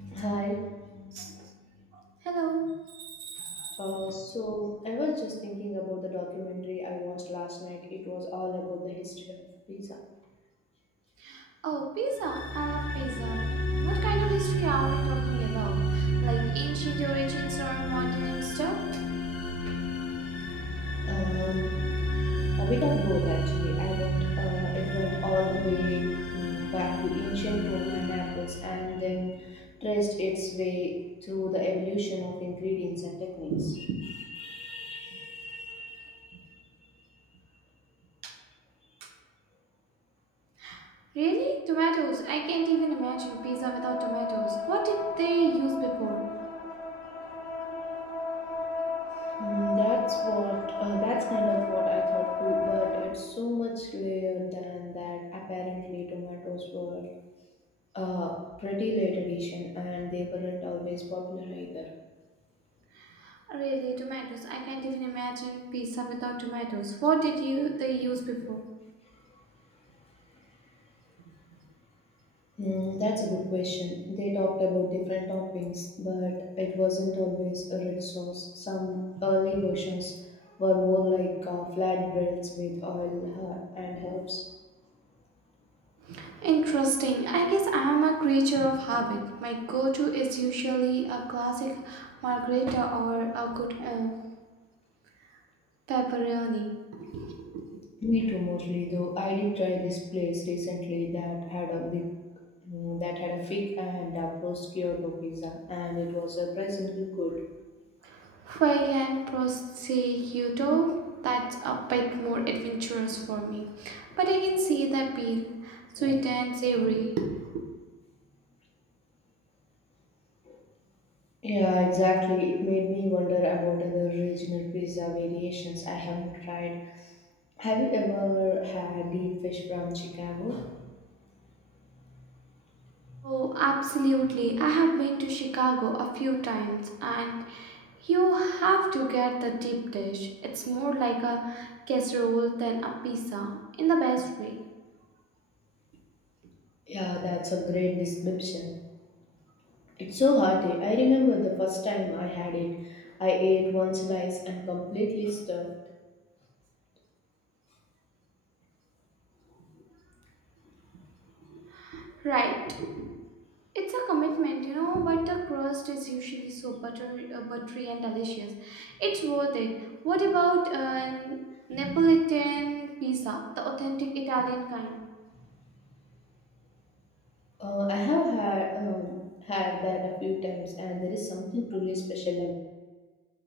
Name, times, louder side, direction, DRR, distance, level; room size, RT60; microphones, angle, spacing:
voice 1, 0.0-1.5 3.8-9.9 21.1-21.7 22.6-26.0 26.3-30.9 31.2-36.4 46.0-46.1 49.4-57.1 57.9-61.9 72.6-80.1 80.6-84.4 98.0-102.1 102.6-107.4 116.0-116.1 120.5-120.6 121.4-127.1 127.6-130.7 133.0-133.2 146.9-148.7 150.0-155.7 171.7-172.1 177.6-179.1 179.4-182.5, left 2 dB, 20° left, -1 dB, 0.9 m, -30 dB
voice 2, 2.3-4.1 11.2-13.5 13.8-19.0 33.5-33.6 38.2-38.3 40.6-40.8 41.1-46.2 63.2-68.6 86.1-94.1 95.9-97.6 108.0-108.2 108.4-110.9 111.2-117.5 133.2-140.3 140.5-144.5 161.5-163.1 163.7-169.7 170.0-171.4 171.7-175.0, right 4 dB, 75° right, 3 dB, 0.6 m, -29 dB
sound 1, 12.2-29.3, right 1 dB, 45° left, 0.7 m, -30 dB
sound 2, 42.2-53.1, left 3 dB, 80° left, 0.6 m, -32 dB
2.9 x 2.8 x 3.8 m, 1.3 s
hypercardioid pair, 55°, 32 cm